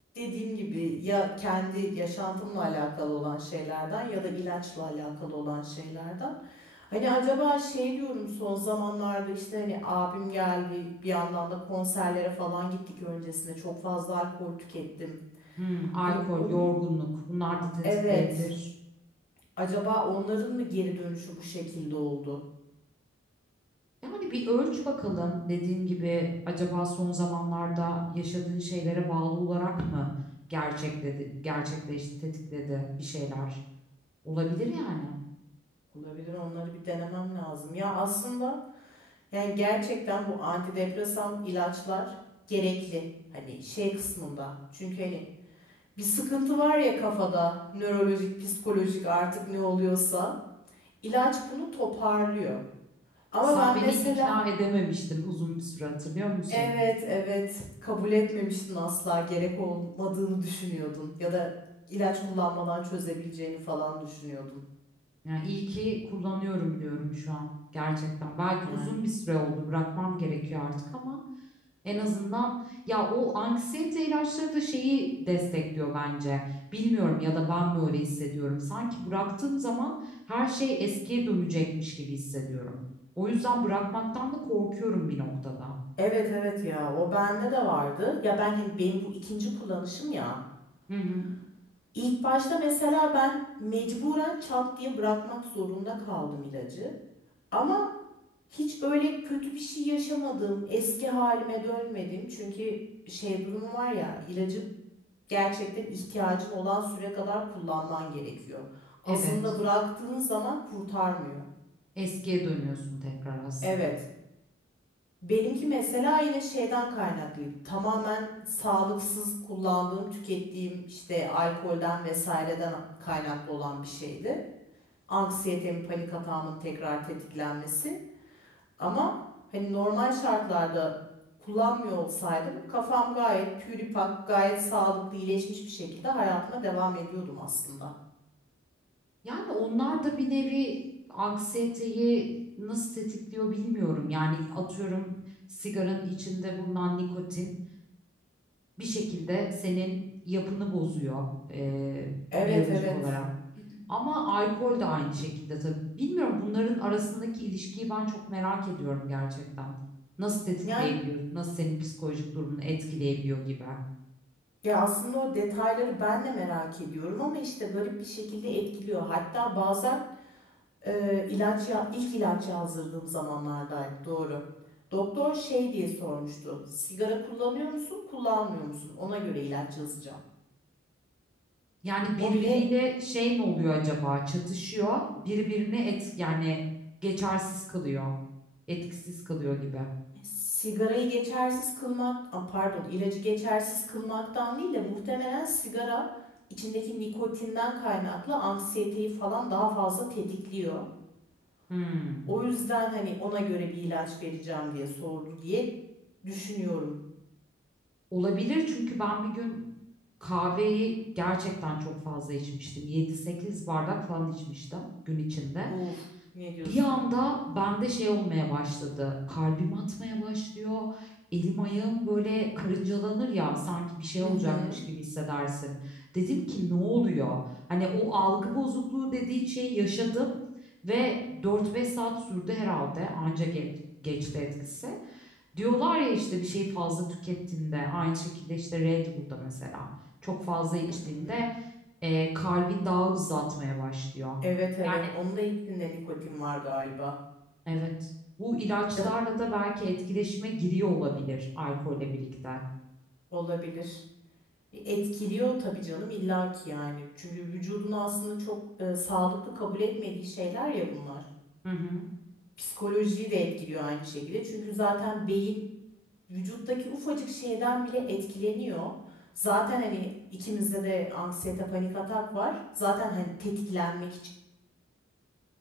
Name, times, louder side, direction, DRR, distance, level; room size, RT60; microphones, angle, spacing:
voice 1, 0.1-15.2 16.1-16.6 17.8-18.4 19.6-22.4 35.9-38.6 39.3-42.2 42.5-43.1 43.3-45.2 46.0-50.3 51.0-52.6 53.3-54.3 56.5-61.5 61.9-64.6 68.6-68.9 86.0-90.4 91.9-96.9 97.5-97.9 98.5-102.8 103.1-104.7 105.3-108.6 109.0-111.4 113.6-113.9 115.2-124.4 125.1-128.0 128.4-128.5 128.8-129.1 129.5-130.9 131.5-137.9 152.3-152.9 153.7-153.8 160.6-160.9 164.6-170.0 170.8-174.4 174.9-180.2 182.2-182.6 190.1-196.0 196.6-200.8 202.3-205.7 206.2-207.0 215.7-216.0 216.3-216.7 224.2-224.8 241.2-241.3 244.4-247.2 249.0-249.1 253.3-254.0 254.7-261.2 262.6-265.6 266.3-268.9 269.4-274.3, equal, 45° left, -1 dB, 0.9 m, -30 dB
voice 2, 15.6-18.5 24.0-30.1 30.5-31.1 31.4-33.6 34.2-35.1 53.5-56.7 65.2-71.2 71.8-76.4 76.7-79.9 80.3-82.8 83.2-85.8 90.9-91.3 109.1-109.3 112.0-113.8 139.2-140.8 141.1-142.2 142.6-145.1 145.6-147.5 148.8-150.0 150.2-152.1 152.4-153.3 153.9-159.7 160.2-163.8 181.8-186.6 187.0-188.1 188.7-189.9 201.7-202.3 208.1-209.6 210.2-216.0 216.6-227.4 227.7-230.3 230.8-233.7 234.0-239.9 240.2-241.6 242.0-244.4 244.8-245.0 247.7-248.1 248.4-252.6 261.6-262.1, equal, 5° right, -3 dB, 0.7 m, -30 dB
5.2 x 3.7 x 2.2 m, 0.84 s
head